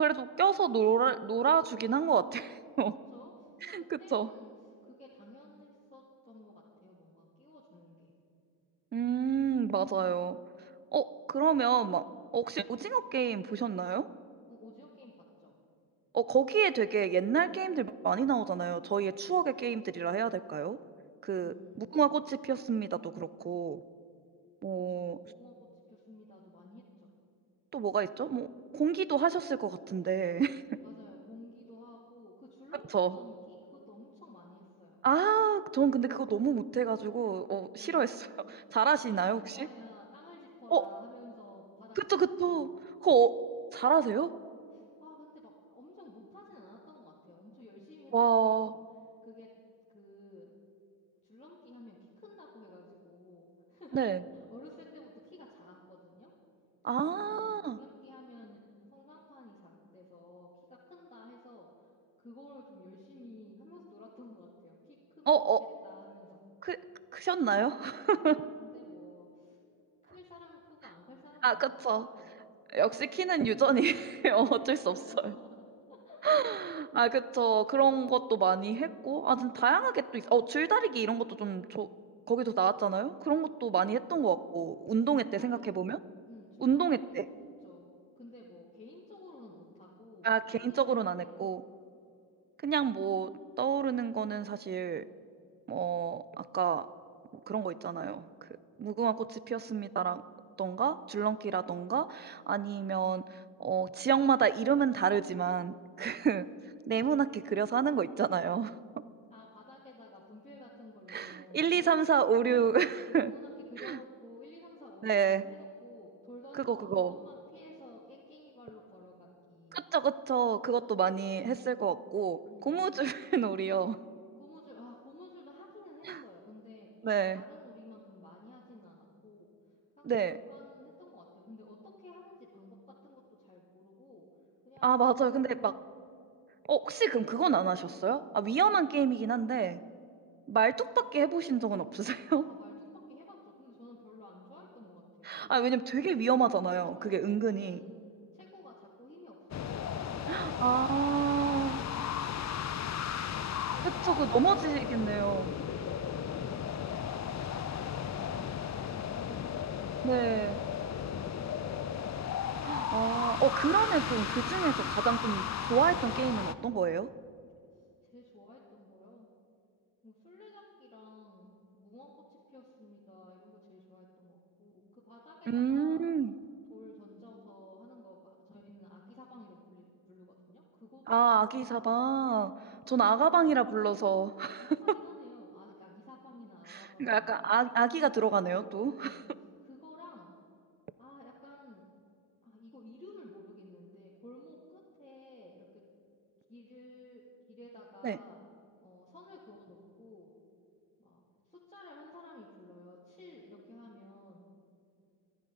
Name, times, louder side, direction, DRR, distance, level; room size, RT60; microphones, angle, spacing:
voice 1, 0.0-2.9 3.7-4.3 8.9-10.4 10.9-12.0 12.3-14.1 16.1-20.8 21.2-23.8 24.6-25.2 27.7-28.5 28.7-30.6 32.9-33.2 35.0-39.7 40.7-40.8 42.0-42.7 43.0-43.3 43.7-44.3 48.1-48.7 53.9-54.2 56.8-57.8 65.3-65.6 66.6-66.8 67.1-68.4 71.4-72.1 72.7-74.9 75.2-75.3 76.2-81.9 82.3-86.0 86.6-87.2 90.2-91.6 92.6-93.3 93.6-95.0 95.7-96.9 97.5-98.2 98.8-100.2 100.6-103.2 103.6-106.5 106.9-108.7 111.1-113.3 113.8-114.0 115.0-115.4 116.7-117.1 119.7-122.4 122.7-124.0 126.1-126.2 127.0-127.4 130.0-130.4 134.8-135.7 136.7-139.8 140.5-142.4 145.3-147.8 150.3-151.8 154.0-155.5 160.0-160.6 162.6-167.1 175.5-176.3 181.1-182.5 182.9-184.8 187.0-189.2 198.0-198.2, right 7 dB, 20° right, 18 dB, 0.5 m, -29 dB
voice 2, 3.1-8.1 14.5-15.6 21.4-21.9 24.8-27.1 30.8-35.0 37.8-38.4 39.0-42.7 44.7-48.8 49.2-49.5 49.9-50.5 51.2-54.0 54.3-56.3 57.0-61.9 62.2-66.4 68.2-69.6 70.0-72.4 72.7-73.1 74.5-76.2 76.5-76.7 83.9-84.2 85.0-85.9 86.3-87.9 88.2-91.4 109.3-112.0 112.4-112.8 113.2-119.8 122.5-122.9 124.4-134.3 134.6-135.9 138.4-138.7 142.4-142.7 143.1-145.7 146.8-147.9 148.3-154.8 155.6-161.9 167.7-169.3 170.0-176.0 176.7-182.1 182.8-183.6 184.6-187.5 188.8-189.3 189.6-190.3 191.0-191.9 192.4-195.8 196.5-197.2 197.5-198.4 198.8-200.3 201.0-204.4, left 1 dB, 15° left, -5 dB, 2.6 m, -53 dB
sound 1, 149.5-166.5, left 9 dB, 35° left, 0.6 m, -35 dB
25.0 x 10.0 x 4.0 m, 2.5 s
supercardioid pair, 65°, 49 cm